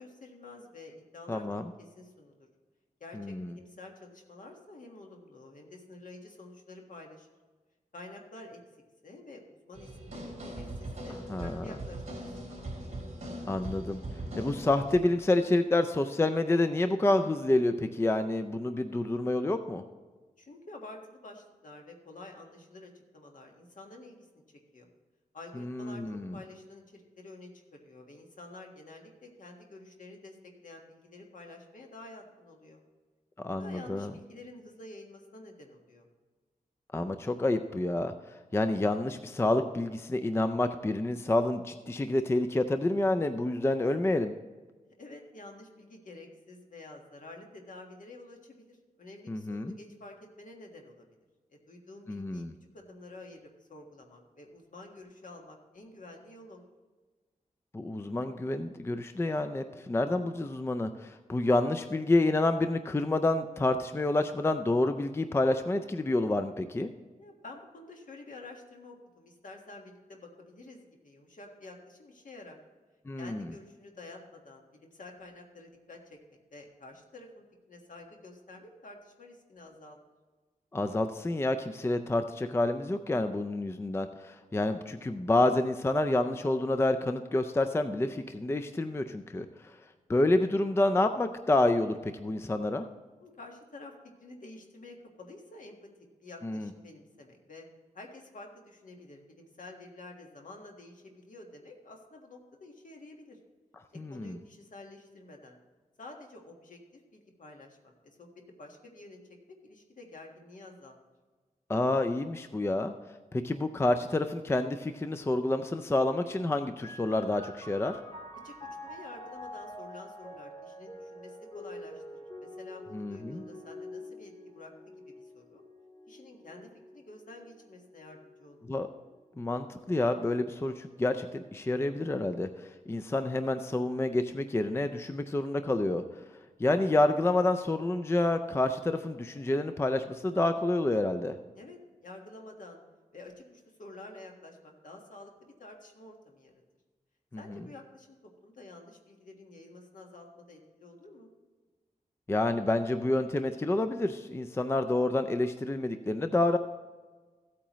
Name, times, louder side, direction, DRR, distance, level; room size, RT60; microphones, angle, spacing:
voice 1, 0.0-2.5 3.0-7.3 7.9-8.6 9.0-12.3 20.4-24.9 25.3-32.8 33.6-36.1 45.0-51.0 51.5-52.4 52.7-56.7 67.2-72.6 73.2-80.0 93.2-93.9 94.2-95.9 96.2-97.7 97.9-103.4 103.9-105.6 106.0-108.3 108.6-109.2 109.6-111.0 118.4-118.5 118.8-125.6 126.1-128.6 141.5-142.8 143.1-146.6 147.4-148.2 148.4-151.3, left 2 dB, 65° left, 1 dB, 1.6 m, -49 dB
voice 2, 1.3-1.6 3.1-3.5 11.3-11.6 13.5-14.0 14.4-19.8 25.6-26.4 33.4-34.1 36.9-38.1 38.5-44.3 49.3-49.7 52.1-52.5 57.7-66.9 73.1-73.4 80.7-89.8 90.1-92.9 96.4-96.7 104.0-104.4 111.7-112.9 113.3-118.0 122.9-123.4 128.7-128.9 129.4-136.0 136.6-141.4 147.3-147.6 152.3-156.6, left 2 dB, 15° left, 8 dB, 0.4 m, -28 dB
sound 1, 9.7-15.0, right 1 dB, 50° right, 3.4 m, -40 dB
sound 2, 116.8-130.1 130.9-131.7, left 1 dB, 35° left, 3.2 m, -47 dB
15.5 x 8.6 x 3.1 m, 1.3 s
wide cardioid pair, 130°, 15 cm